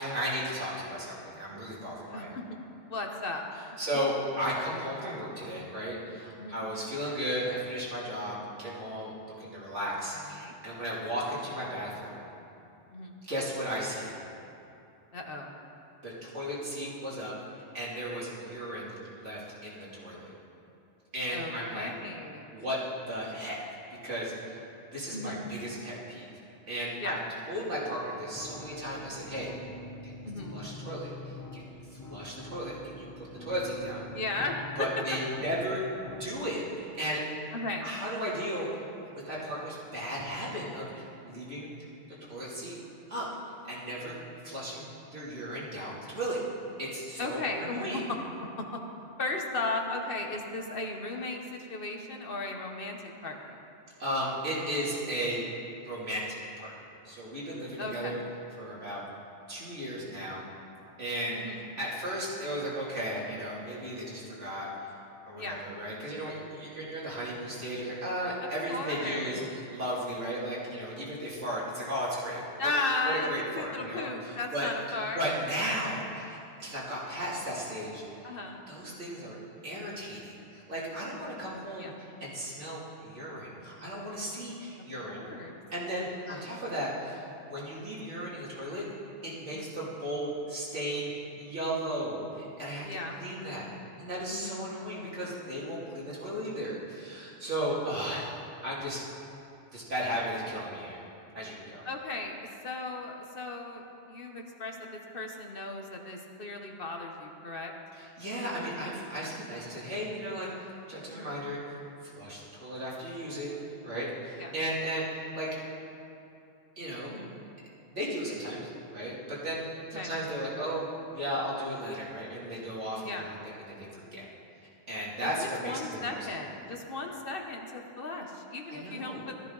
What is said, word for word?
I need to talk to you about something. I'm really bothered by it. What's up? So I come home from work today, right? I was feeling good. I finished my job, came home looking to relax. And when I walk into my bathroom, Mhm. guess what I see? Uh-oh. The toilet seat was up and there was urine left in the toilet. And I'm like, Okay. what the heck? Because this is my biggest pet peeve. And Yeah. I've told my partner this so many times. I said, hey, can you Mhm. flush the toilet? Can you flush the toilet? Can you put the toilet seat down? Yeah? But they never do it. And Okay. how do I deal with my partner's bad habit of leaving the toilet seat up and never flushing their urine down the toilet? It's so Okay. annoying. First off, okay, is this a roommate situation or a romantic partner? Um, it is a romantic partner. So we've been living Okay. together for about two years now. And Mhm. at first, it was like, okay, you know, maybe they just forgot or Yeah. whatever, right? Because, you know, y- you're, you're in the honeymoon stage. You're like, ah, Of everything they do is course. lovely, right? Like, you know, even if they fart, it's like, oh, it's great. What, what a Ah, it's a great cute fart, little you know? poop. That's But, not a fart. but now, since I've got past that stage, Uh-huh. those things are irritating. Like, I don't want to come home Yeah. and smell urine. I don't want to see Of urine. course. And then on top of that, when you leave urine in the toilet, it makes the bowl stain yellow. And I have to Yeah. clean that. And that is so annoying because they won't clean the toilet either. So, uh, I'm just, this bad habit is killing me here, as you can tell. Okay, so so you've expressed that this person knows that this clearly bothers you, correct? Yeah, I mean, I've I've said nice. I said, "Hey, you know, like, gentle reminder, flush the toilet after you use it," right? Yeah. And and like, you know, Mhm. they do it sometimes, right? But then Okay. sometimes they're like, "Oh, yeah, I'll do it later," right? And they go off and Yeah. then they, and then they forget, and It's that's what just makes one it the most second. annoying. Just one second to flush, even I if you don't know. put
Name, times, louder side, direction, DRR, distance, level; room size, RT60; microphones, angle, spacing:
voice 1, 0.1-2.3 3.8-12.2 13.2-14.2 16.0-20.3 21.1-21.9 22.5-23.6 24.0-24.6 24.9-26.2 26.7-27.2 27.5-29.5 30.0-34.0 34.8-35.8 36.2-37.2 37.8-38.7 39.2-41.7 42.2-42.7 43.1-43.3 43.7-44.2 44.4-44.8 45.1-46.4 46.8-48.0 54.0-55.4 55.8-58.2 58.6-59.0 59.5-60.4 61.0-61.4 61.8-64.7 65.3-72.7 73.0-74.7 75.1-78.0 78.7-79.4 79.6-85.3 85.7-87.2 87.5-88.8 89.2-91.1 91.4-92.8 93.2-93.7 94.0-98.4 98.6-99.0 99.7-101.0 101.3-101.8 108.0-111.8 112.1-113.5 113.8-115.5 116.8-117.1 117.9-124.2 124.9-126.2 128.7-129.2, equal, 75° right, -7 dB, 3.1 m, -35 dB
voice 2, 2.1-2.4 2.9-3.4 6.4-6.6 10.1-10.5 12.9-13.2 15.1-15.5 21.3-22.5 25.1-25.5 27.0-27.2 30.2-30.6 34.1-35.0 37.5-37.9 47.2-48.8 49.2-53.6 57.8-58.1 61.3-61.6 65.4-65.6 68.4-69.4 72.6-75.2 78.2-78.7 81.8-81.9 85.0-85.6 86.3-86.5 89.5-89.7 92.8-93.1 94.3-94.7 97.9-98.3 101.8-107.7 111.1-111.4 114.4-114.5 117.1-117.4 119.9-120.1 123.0-123.3 125.2-129.4, left 2 dB, 50° left, 2 dB, 1.2 m, -36 dB
sound 1, 28.4-36.4, left 2 dB, 20° left, 0.8 m, -45 dB
14.5 x 13.5 x 4.0 m, 2.8 s
omnidirectional pair, 1.2 m